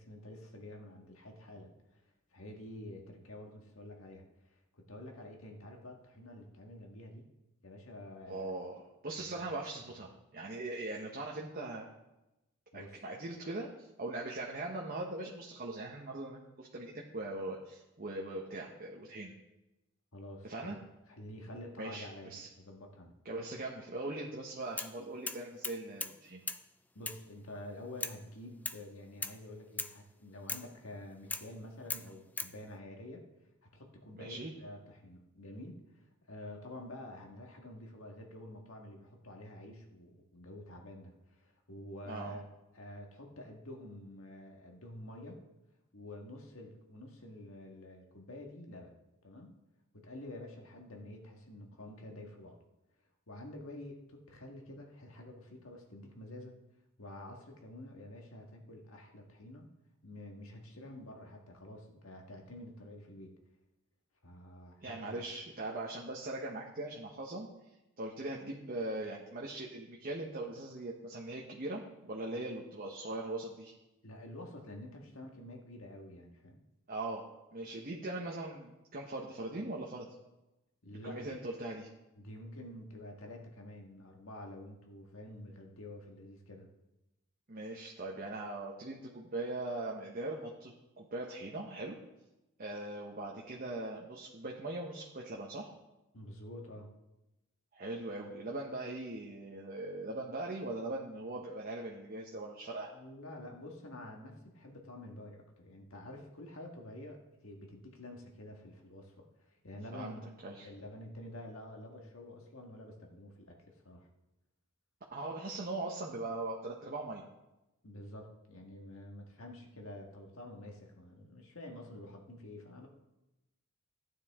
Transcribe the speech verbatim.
ان انت لسه جاي من عند الحياة حالا. فهي دي تركية برضه نسيت اقول لك عليها. كنت اقول لك على ايه تاني؟ انت عارف بقى الطحينة اللي بتتعمل جنبيها دي يا باشا؟ اه بص الصراحه ما بعرفش اظبطها، يعني يعني بتعرف انت بص. مقادير كده، او لا بتعملها لنا النهارده يا باشا. بص خلاص، يعني احنا النهارده هناكل كفته من ايدك و- و- و- وبتاع وطحينه. خلاص خ- اتفقنا. خليه خلي الطلعة دي ماشي عليا بس. اظبطها انا. ك- بس كمل قول لي انت بس بقى، عشان برضه قول لي بتعمل ازاي الطحينه. بص انت الاول هتجيب، يعني عايز اقول لك ايه، هت... لو عندك آه، مكيال مثلا او كوبايه معياريه، هتحط كوبايتين ماشي. آه، طحينه. جميل. آه طبعا بقى هنلاقي حاجه نظيفه بقى، غير جو المطاعم اللي بيحطوا عليها عيش وجو تعبان ده. اه وتحط قدهم آه، قدهم ميه، ونص ال... ونص ال... ال- الكوبايه دي لبن. تمام. وتقلب يا باشا لحد ما ايه، تحس ان القوام كده دايب في بعضه. وعندك بقى ايه، توت خل كده، ح- حاجة بسيطة بس تديك مزازة. وعصرة ليمونة يا باشا، هتاكل أحلى طحينة. م- مش هتشتريها من بره حتى، خلاص انت هتعتمد الطريقة دي في البيت. يعني فحاجة. معلش تعالى بقى عشان بس اراجع معاك تاني عشان احفظهم. انت قلت لي هتجيب آه، يعني معلش المكيال اللي انت والازازه ديت مثلا، اللي هي الكبيره ولا اللي هي اللي بتبقى الصغيره الوسط دي؟ لا الوسط، لأن انت مش هتعمل كمية كبيرة قوي يعني، فاهم؟ اه ماشي. دي بتعمل مثلا كام فرد، فردين ولا فرد؟ لا الكميات اللي انت دي قلتها دي. دي ممكن تبقى تلاتة كمان أربعة لو انتوا فاهم مغديوا في اللذيذ كده. ماشي طيب، يعني قلت لي انت كوبايه مقدار، نحط كوبايه طحينه حلو. آه وبعد كده نص كوبايه ميه ونص كوبايه لبن، صح؟ مظبوط اه. حلو قوي. لبن بقى ايه؟ آه، لبن بقري ولا لبن اللي هو بيبقى العلب اللي جاهز ده، ولا مش فارقه؟ لا لا، بص انا عن نفسي بحب طعم البقري اكتر، يعني انت عارف كل حاجه طبيعيه بت- بتديك لمسه كده في في الوصفه. يعني اللبن فهمتك ايوه. اللبن التاني ده لا لا بشربه اصلا ولا بستخدمه في الاكل الصراحه. هو بحس ان هو اصلا بيبقى تلات ارباع ميه. بالظبط، يعني ما, ما تفهمش كده، طب طعمه ماسخ، ما- مش فاهم اصلا بيبقوا حاطين فيه ايه، فانا لا.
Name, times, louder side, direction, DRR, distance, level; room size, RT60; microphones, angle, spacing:
voice 1, 0.0-1.7 2.3-4.2 4.5-7.3 7.6-8.5 9.2-9.4 9.8-9.9 12.7-13.0 20.1-20.8 21.1-23.1 26.9-33.2 33.6-42.5 42.7-45.4 45.9-48.9 49.2-49.5 49.9-52.6 53.3-56.6 57.0-59.7 60.0-63.3 64.2-65.2 74.0-76.6 80.8-81.4 82.1-86.7 96.1-96.9 102.9-110.3 110.6-114.1 117.8-122.9, left 1 dB, 65° left, 2 dB, 1.8 m, -48 dB
voice 2, 8.3-8.8 9.0-11.9 12.7-19.3 20.4-20.8 21.8-22.5 23.2-26.4 34.1-34.5 42.1-42.4 64.8-67.5 68.0-73.7 76.9-77.2 77.5-80.1 81.0-81.9 87.5-92.0 92.6-95.7 97.7-102.9 109.9-110.1 110.4-110.7 115.1-117.2, right 2 dB, 40° right, -1 dB, 1.1 m, -40 dB
sound 1, 24.8-25.0 25.3-26.2 26.5-26.6 27.1-27.2 28.0-28.2 28.7-28.8 29.2-29.4 29.8-30.0 30.5-30.7 31.3-31.5 31.9-32.5, left 3 dB, 10° left, 0.3 m, -38 dB
15.0 x 9.3 x 3.7 m, 0.98 s
head